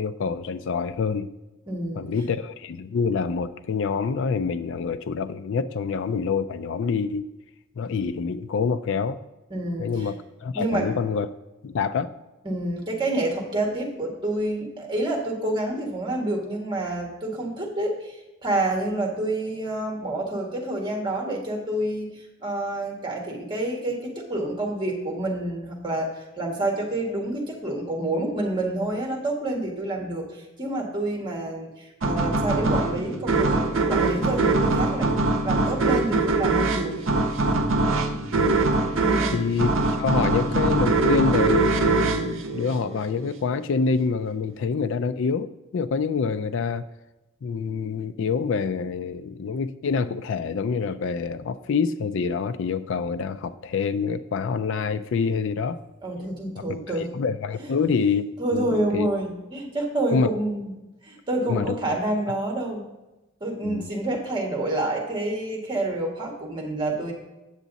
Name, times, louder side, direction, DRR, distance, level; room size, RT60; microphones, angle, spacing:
voice 1, 0.0-1.3 1.9-7.3 7.8-9.2 9.8-11.3 11.6-12.1 38.3-38.6 39.3-39.7 40.0-46.9 47.4-55.8 56.6-56.8 57.1-58.3 58.5-59.1 60.1-60.3 61.4-62.0 63.6-63.9, left 5 dB, 60° left, 13 dB, 0.4 m, -26 dB
voice 2, 1.7-2.1 9.5-10.1 10.5-10.9 12.4-35.1 35.4-37.0 39.0-39.4 56.0-57.1 57.6-57.7 58.4-60.7 61.0-62.8 63.4-67.1, right 1 dB, 20° right, 1 dB, 1.8 m, -28 dB
sound 1, 32.0-43.3, right 3 dB, 65° right, 0.8 m, -23 dB
8.2 x 7.2 x 4.0 m, 1.0 s
head